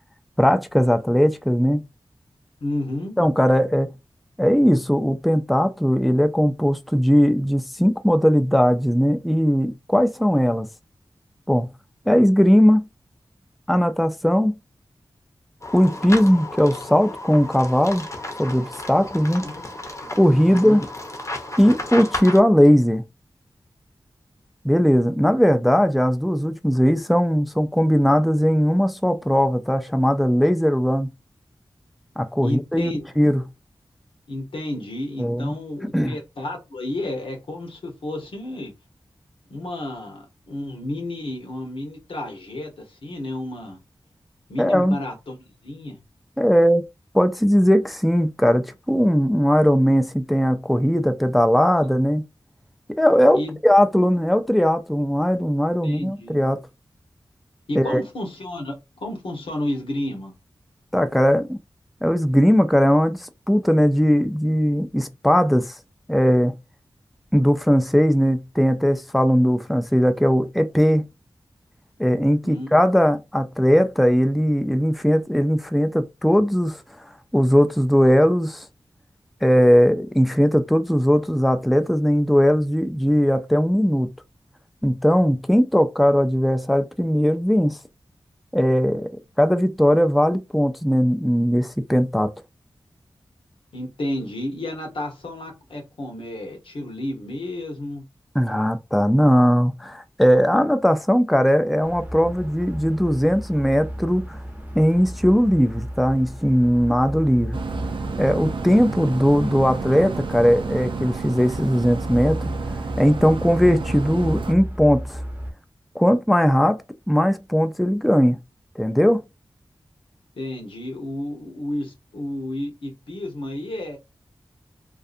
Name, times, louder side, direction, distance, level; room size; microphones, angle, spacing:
voice 1, 0.4-1.8 3.2-3.9 4.4-10.7 11.5-11.7 12.1-12.8 13.7-14.6 15.7-18.1 18.4-19.5 20.2-20.9 21.6-23.0 24.6-31.1 32.2-33.4 35.2-35.5 35.9-36.2 44.6-45.0 46.4-46.8 47.1-52.2 53.0-56.6 57.7-58.0 60.9-61.6 62.0-65.8 66.1-66.5 67.3-71.1 72.0-76.8 77.3-78.7 79.4-84.1 84.8-87.8 88.5-89.1 89.4-92.3 98.4-104.4 104.7-107.6 108.2-112.5 113.0-115.2 116.0-116.8 117.1-118.4 118.8-119.2, equal, ahead, 0.3 m, -19 dB
voice 2, 2.6-3.2 19.4-19.7 20.1-20.2 20.5-20.8 32.4-33.1 34.3-38.7 39.5-43.8 44.5-46.0 53.3-53.6 55.8-56.4 57.7-60.3 72.4-72.7 93.7-98.1 120.4-124.0, left 1 dB, 85° left, 1.0 m, -31 dB
sound 1, 15.6-22.4, left 2 dB, 35° left, 0.8 m, -33 dB
sound 2, 101.8-115.5, equal, 15° right, 0.8 m, -34 dB
sound 3, 107.5-114.5, right 5 dB, 70° right, 0.4 m, -31 dB
2.6 x 2.4 x 2.5 m
cardioid pair, 45°, 9 cm